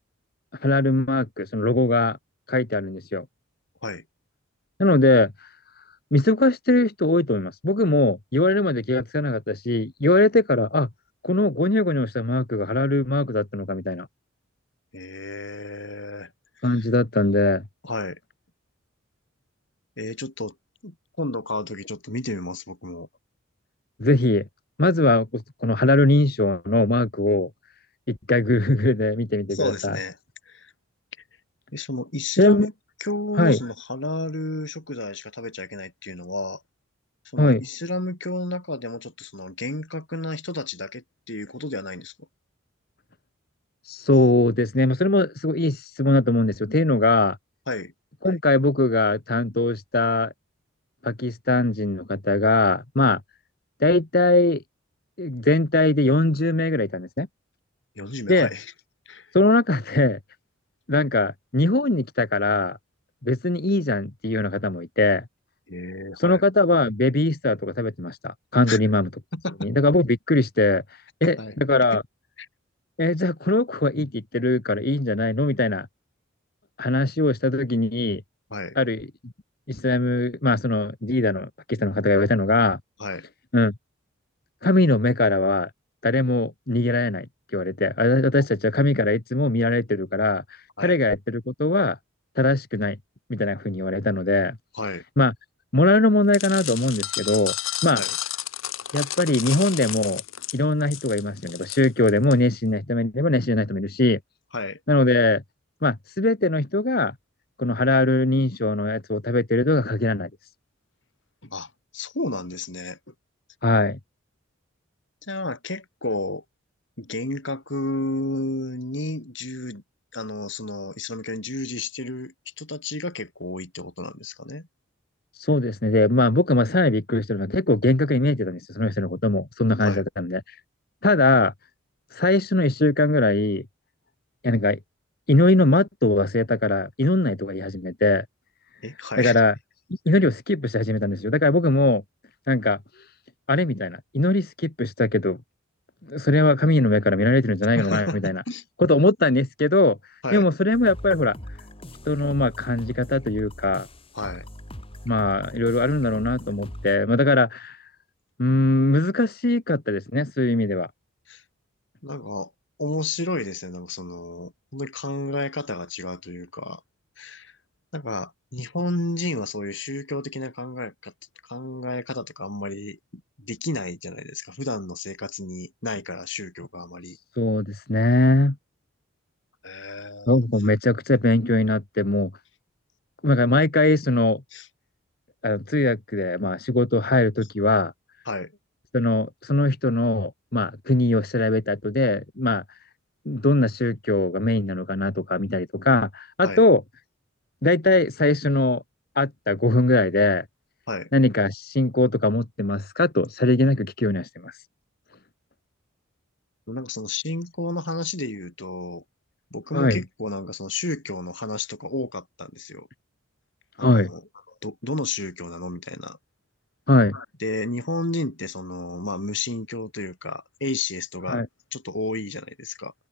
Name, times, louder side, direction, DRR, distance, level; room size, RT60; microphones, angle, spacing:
voice 1, 0.6-2.2 2.5-3.2 4.8-5.5 6.1-10.9 11.2-14.1 16.6-17.6 24.0-24.4 24.8-27.5 28.1-30.0 32.4-32.7 33.4-33.6 37.4-37.6 43.8-47.4 48.2-50.3 51.0-53.2 53.8-54.6 55.2-57.3 58.3-58.5 59.3-60.2 60.9-62.8 63.2-65.2 66.2-69.1 69.6-72.0 73.0-75.9 76.8-78.2 78.7-79.1 79.7-82.8 83.5-83.7 84.6-85.7 86.0-87.3 87.5-92.0 92.4-93.0 93.3-94.6 95.2-95.3 95.7-97.5 97.8-98.0 98.9-100.2 100.5-104.2 104.9-105.4 105.8-107.1 107.6-110.3 113.6-114.0 125.3-130.6 131.0-131.5 132.1-133.6 134.4-134.8 135.3-138.2 139.2-139.5 140.0-142.0 142.5-142.8 143.5-145.4 146.1-148.4 148.8-150.0 150.3-151.4 152.0-153.9 155.0-157.8 158.4-160.9 177.4-178.5 180.3-182.3 183.2-184.4 185.4-187.9 188.9-192.6 193.2-196.8 197.6-198.8 199.1-200.4 201.1-204.6 209.7-210.0 213.8-214.1 216.9-217.1 221.3-221.5, left 2 dB, 50° left, 1.4 m, -21 dB
voice 2, 14.9-16.3 16.6-16.8 17.8-18.2 20.0-20.5 20.8-23.1 29.5-30.2 30.5-30.7 31.7-32.7 33.0-36.6 37.3-42.1 47.7-47.9 58.0-58.7 59.1-59.3 65.7-66.4 68.7-68.8 69.3-69.7 71.2-71.6 78.5-78.8 83.0-83.3 90.8-91.0 94.7-95.0 98.0-98.2 104.5-104.8 111.4-113.1 115.3-116.4 117.0-119.8 120.1-124.7 129.8-130.0 138.8-139.4 140.1-140.2 147.8-148.6 150.2-150.5 154.1-154.5 161.3-161.4 162.0-162.5 162.8-166.8 167.2-167.5 167.9-171.1 171.5-177.2 179.6-180.4 184.5-184.7 188.3-188.5 196.4-196.6 200.9-201.1 206.7-209.0 209.5-212.9 213.8-214.2 214.6-216.2 217.1-221.4 221.7-222.9, left 2 dB, 65° left, 3.8 m, -31 dB
sound 1, 96.3-102.3, left 13 dB, 85° left, 1.2 m, -31 dB
sound 2, 150.7-157.0, equal, 25° left, 6.0 m, -40 dB
open air
head